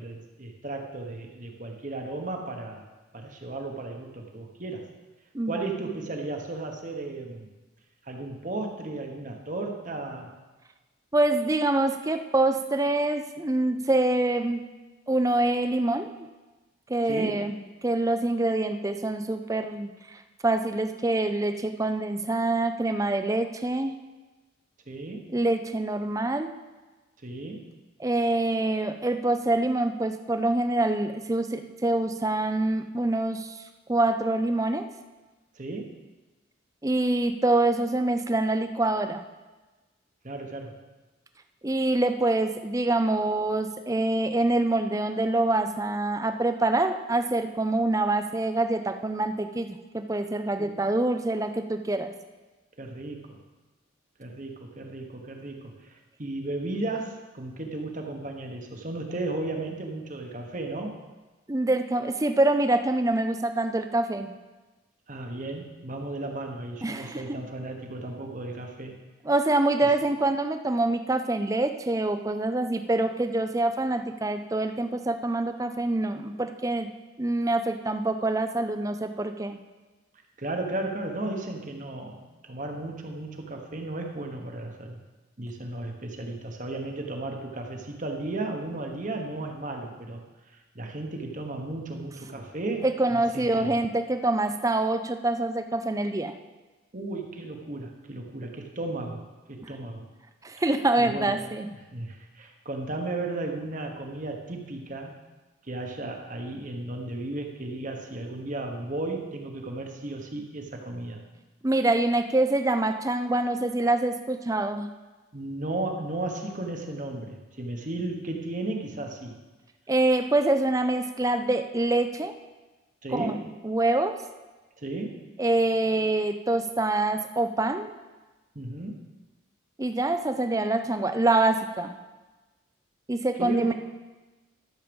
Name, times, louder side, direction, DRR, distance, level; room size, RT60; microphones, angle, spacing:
voice 1, 0.0-2.8 3.1-4.9 5.5-7.5 8.0-10.3 17.0-17.4 24.9-25.3 27.2-27.6 35.6-35.9 40.2-40.8 50.6-50.8 52.8-53.4 54.2-61.0 65.1-69.0 80.4-82.2 82.4-85.0 85.4-90.2 90.7-93.8 96.9-100.1 101.0-105.1 105.6-111.2 115.3-119.3 123.0-123.4 124.8-125.2 128.5-129.0 133.3-133.8, right 2 dB, 40° right, 3 dB, 1.2 m, -35 dB
voice 2, 11.1-14.6 15.1-16.1 16.9-20.2 20.4-23.9 25.3-26.5 28.0-33.6 33.9-34.9 36.8-39.2 41.6-52.1 61.5-64.3 66.8-67.4 69.2-76.9 77.2-79.6 92.8-96.4 100.4-101.7 111.6-114.9 119.9-122.3 123.1-123.4 123.6-124.2 125.4-127.9 129.8-131.9 133.1-133.7, right 2 dB, 15° right, 8 dB, 0.5 m, -25 dB
12.5 x 7.4 x 5.3 m, 1.2 s
head